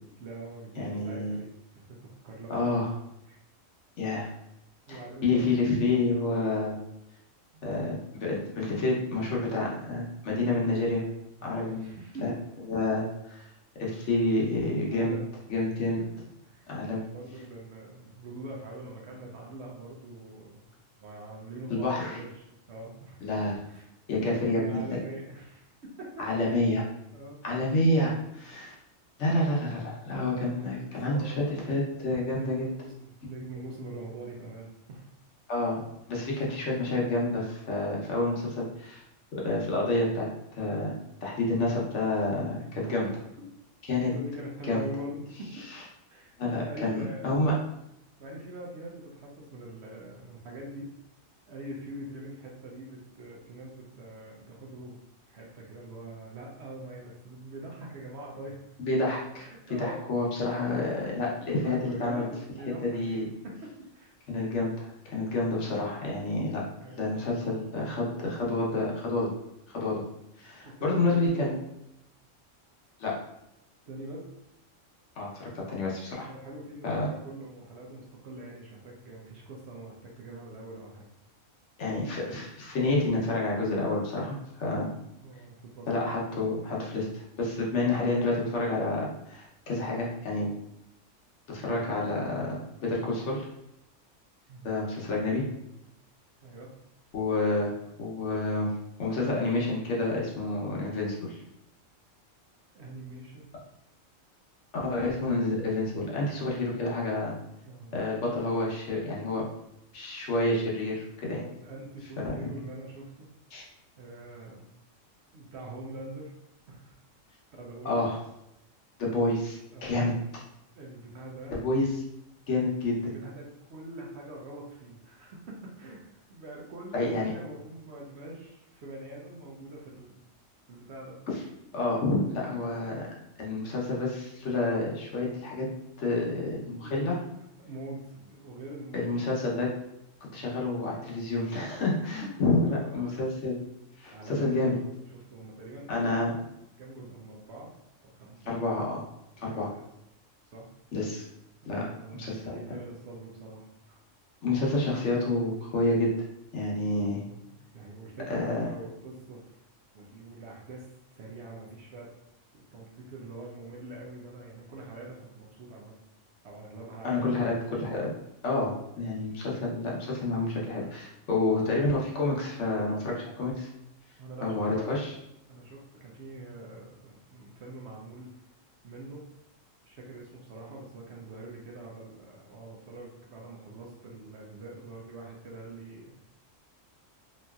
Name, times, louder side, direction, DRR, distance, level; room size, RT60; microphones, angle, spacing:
voice 1, 0.2-2.5 3.3-3.4 4.9-5.4 7.5-7.7 11.4-12.3 14.9-15.7 16.0-16.7 17.1-20.6 21.0-23.3 23.7-25.7 26.2-26.6 27.1-27.4 30.7-31.7 32.3-35.1 42.7-43.5 44.0-45.5 46.1-46.3 46.7-47.3 48.2-50.9 51.5-55.0 55.3-58.6 59.4-60.1 60.5-60.8 61.6-64.1 66.8-67.1 70.6-71.5 73.9-74.3 76.2-81.1 85.2-86.2 91.6-91.8 94.5-94.8 96.4-96.7 102.7-103.5 104.8-105.1 107.6-108.0 111.2-113.3 114.0-114.7 115.3-116.3 116.7-117.0 117.5-118.0 119.7-120.2 120.8-121.6 123.0-130.2 130.7-131.2 132.4-132.6 133.1-133.2 136.8-137.3 137.6-139.3 140.4-140.7 142.5-143.2 144.1-144.8 145.1-146.3 146.8-147.7 148.0-148.5 149.5-149.8 150.5-150.7 151.6-154.0 157.0-159.6 159.9-162.1 162.5-166.0 166.4-167.5 171.3-171.5 174.2-175.0 175.5-178.5 178.8-179.2 179.9-186.2, right 2 dB, 65° right, -2 dB, 0.8 m, -44 dB
voice 2, 0.8-1.3 2.5-2.9 4.0-4.3 4.9-6.8 7.6-11.0 11.4-11.9 12.2-12.3 12.7-13.5 13.8-15.2 15.5-16.0 16.7-17.0 21.7-22.2 23.2-23.6 24.1-25.0 26.2-26.8 27.4-28.8 29.2-32.7 35.5-35.8 36.1-39.0 39.3-40.3 40.5-40.9 41.2-43.1 43.9-44.1 44.7-44.8 45.7-45.8 46.4-47.5 58.8-62.2 62.8-63.3 64.3-66.6 67.0-69.3 69.7-70.0 70.4-71.5 73.0-73.1 75.2-76.3 76.8-77.1 81.8-84.9 85.9-90.5 91.5-93.5 94.6-95.4 97.1-98.7 99.0-101.4 104.8-107.3 107.9-109.4 109.9-111.4 112.2-112.5 113.5-113.6 117.8-118.2 119.0-120.4 121.5-122.0 122.5-123.1 126.9-127.3 131.7-133.1 133.4-135.7 136.0-137.2 138.9-139.7 140.2-143.6 144.0-144.8 145.9-146.3 148.5-149.0 149.4-149.7 150.9-151.2 151.7-151.8 152.1-152.6 154.4-156.1 156.5-157.2 158.3-158.7 167.0-168.1 168.4-173.7 174.4-175.1, left 2 dB, 65° left, -3 dB, 1.0 m, -29 dB
3.0 x 2.7 x 2.2 m, 0.84 s
omnidirectional pair, 1.3 m